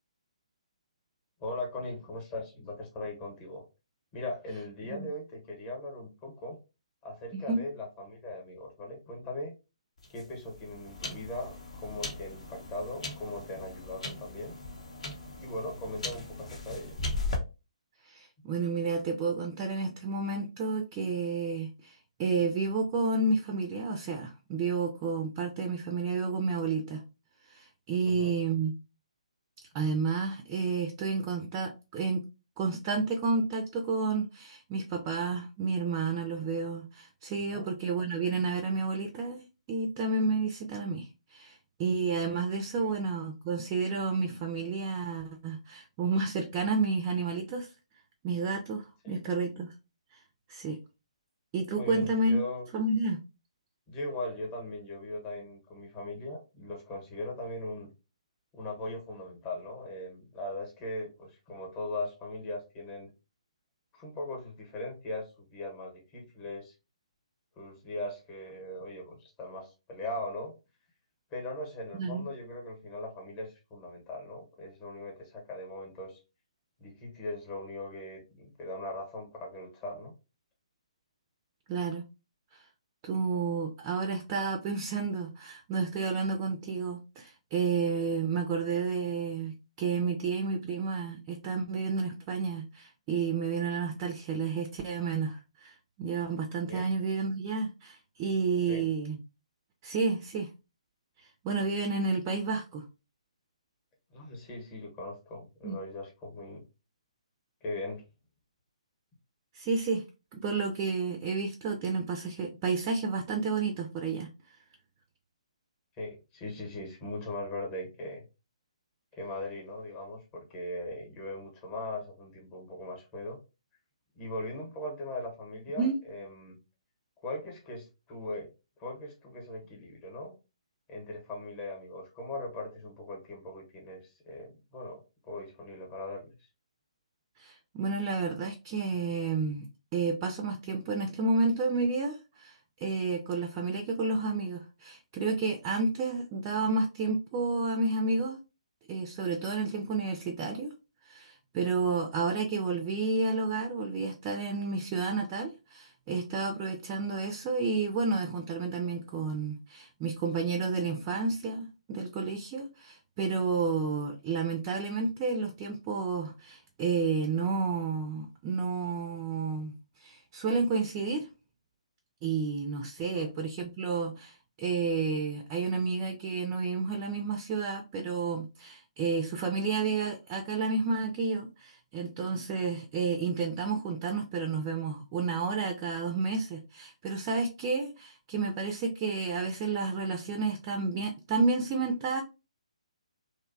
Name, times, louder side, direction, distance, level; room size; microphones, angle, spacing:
voice 1, 1.4-3.6 4.1-6.6 7.0-9.5 10.1-14.6 15.4-17.0 28.0-28.4 37.5-37.7 42.8-43.0 49.0-49.2 51.8-52.6 53.9-57.9 58.5-63.1 63.9-66.7 67.6-70.6 71.3-76.2 76.8-80.1 96.7-96.9 98.7-98.9 104.1-106.6 107.6-108.0 116.0-118.2 119.1-123.4 124.2-126.6 127.2-128.5 128.8-130.3 130.9-136.3 173.1-173.3, left 1 dB, 25° left, 0.9 m, -39 dB
sound 1, 10.0-17.4, left 2 dB, 65° left, 0.7 m, -38 dB
voice 2, 18.0-27.0 27.5-28.7 29.7-32.2 32.6-39.4 39.7-47.7 48.2-49.7 50.5-50.8 51.5-52.4 52.7-53.2 71.9-72.3 81.7-82.0 83.0-99.2 99.8-100.5 101.4-102.8 105.6-105.8 109.5-110.0 110.3-114.3 125.8-126.0 137.4-139.6 139.9-148.4 148.9-150.7 151.1-169.7 170.0-171.3 172.2-192.2, right 4 dB, 25° right, 0.4 m, -31 dB
2.6 x 2.2 x 2.5 m
figure-of-eight pair, 135°, 4 cm